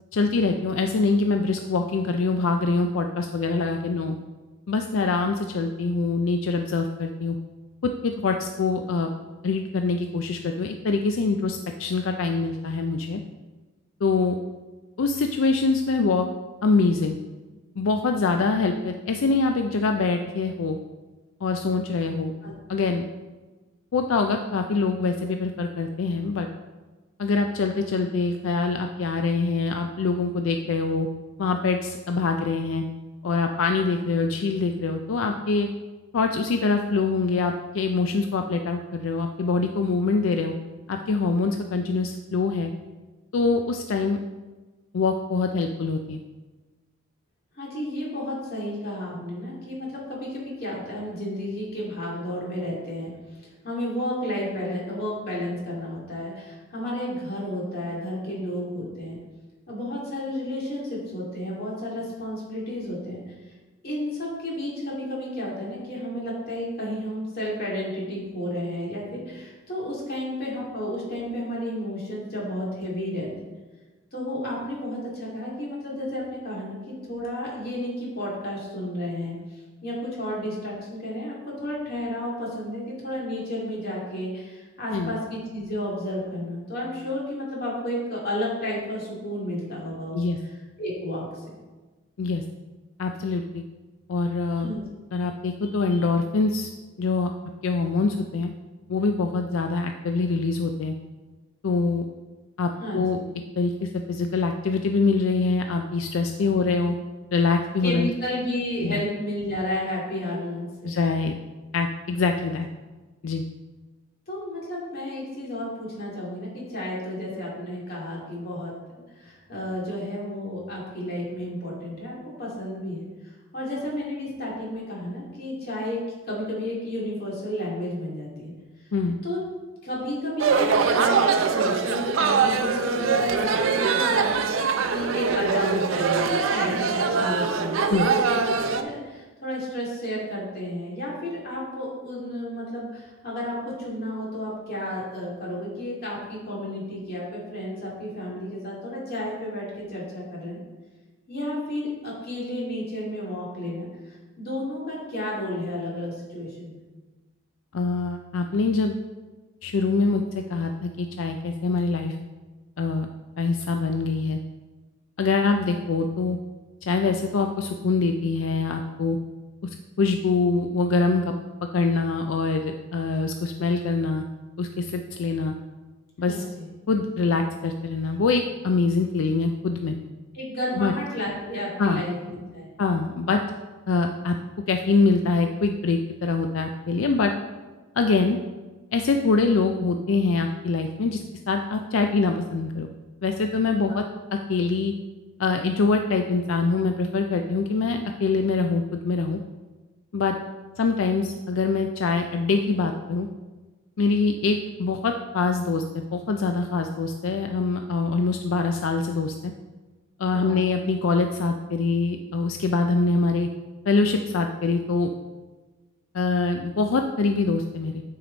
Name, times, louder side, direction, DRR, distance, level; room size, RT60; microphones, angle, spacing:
voice 1, 0.1-4.2 4.7-7.4 7.8-9.1 9.4-13.2 14.0-14.4 15.0-16.3 16.6-17.2 17.8-20.8 21.4-22.3 22.7-23.0 23.9-26.5 27.2-31.1 31.4-32.8 33.2-35.7 36.1-40.5 40.9-42.7 43.3-44.2 44.9-46.2 84.9-85.1 90.1-90.4 92.2-92.4 93.0-93.6 94.1-94.7 95.1-96.7 97.0-97.3 97.6-98.5 98.9-100.9 101.6-102.1 102.6-103.2 103.6-106.9 107.3-108.1 108.8-109.0 110.9-111.3 111.7-112.7 113.2-113.4 128.9-129.2 137.9-138.1 157.7-158.9 159.6-162.2 162.8-163.1 163.4-164.4 165.2-166.4 166.8-169.2 169.6-171.3 171.7-174.2 174.6-175.5 176.2-176.5 176.9-180.0 180.7-180.9 181.8-182.0 182.8-183.4 183.9-184.4 184.7-187.3 188.0-188.4 188.9-192.9 193.2-194.0 194.3-194.9 195.4-199.4 200.1-200.3 200.8-203.3 204.0-209.5 210.2-213.5 213.9-215.1 216.1-218.0, left 4 dB, 80° left, 5 dB, 0.4 m, -24 dB
voice 2, 47.6-53.1 53.6-59.2 59.7-63.2 63.8-73.3 74.1-79.4 79.8-81.4 81.6-90.2 90.8-91.4 94.5-94.8 102.8-103.2 106.4-106.7 107.8-110.9 114.3-118.7 119.1-123.0 123.5-126.0 126.3-128.5 129.2-129.4 129.8-150.6 151.3-156.8 176.2-176.7 180.3-182.7 193.9-194.0 210.3-210.7, left 1 dB, 50° left, -5 dB, 2.5 m, -32 dB
sound 1, 130.4-138.8, right 5 dB, 80° right, 0.5 m, -23 dB
9.2 x 4.8 x 3.9 m, 1.3 s
head